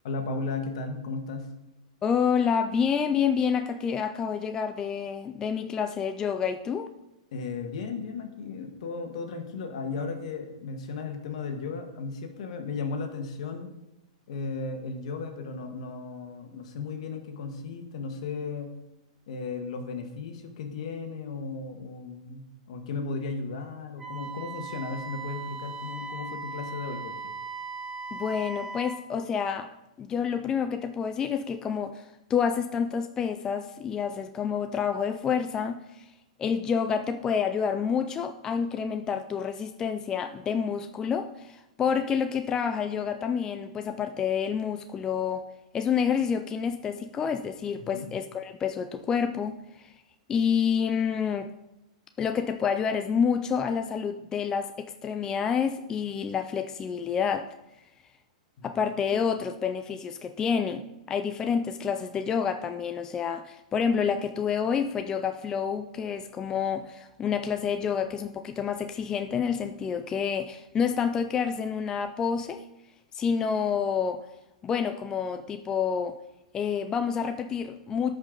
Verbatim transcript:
Hola Paula, ¿qué tal? ¿Cómo estás? Hola, bien, bien, bien, acá que acabo de llegar de, de mi clase de yoga, ¿y tú? Eh, bien, bien, aquí todo, todo tranquilo. Ah, y ahora que mencionas el tema del yoga, a mí siempre me, me llamó la atención eh, el yoga, pero no, no, no sé muy bien en qué consiste, no sé eh, los beneficios que tiene o, o- o en qué me podría ayudar o cómo, cómo funciona. A ver si me puedes explicar cómo, cómo fue tu clase de hoy, por ejemplo. Bueno, pues, o sea, yo lo primero que te puedo decir es que como tú haces tantas pesas y haces como trabajo de fuerza, el yoga te puede ayudar mucho a incrementar tu resistencia de músculo, porque lo que trabaja el yoga también, pues aparte del músculo, es un ejercicio kinestésico, es decir, pues Ujú. es con el peso de tu cuerpo. Y mm, lo que te puede ayudar es mucho a la salud de las extremidades y la flexibilidad, aparte de otros beneficios que tiene. Hay diferentes clases de yoga también, o sea, por ejemplo, la que tuve hoy fue Yoga Flow, que es como una clase de yoga que es un poquito más exigente en el sentido que no es tanto de quedarse en una pose, sino, bueno, como tipo, eh, vamos a repetir mu-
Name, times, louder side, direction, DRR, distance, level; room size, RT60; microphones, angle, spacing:
voice 1, 0.0-1.5 7.3-13.7 14.3-18.7 19.3-27.2 47.8-48.1 58.6-58.7, left 4 dB, 65° left, 5 dB, 1.5 m, -35 dB
voice 2, 2.0-6.9 28.1-36.0 36.4-45.4 45.7-49.9 50.3-51.5 52.2-57.5 58.6-60.8 61.1-72.7 73.1-74.2 74.6-76.2 76.5-78.2, left 7 dB, 15° left, 8 dB, 0.3 m, -28 dB
Wind instrument woodwind instrument, 24.0-29.0, right 4 dB, 10° right, 0.9 m, -38 dB
13.0 x 5.3 x 3.8 m, 0.91 s
hypercardioid pair, 145°, 4 cm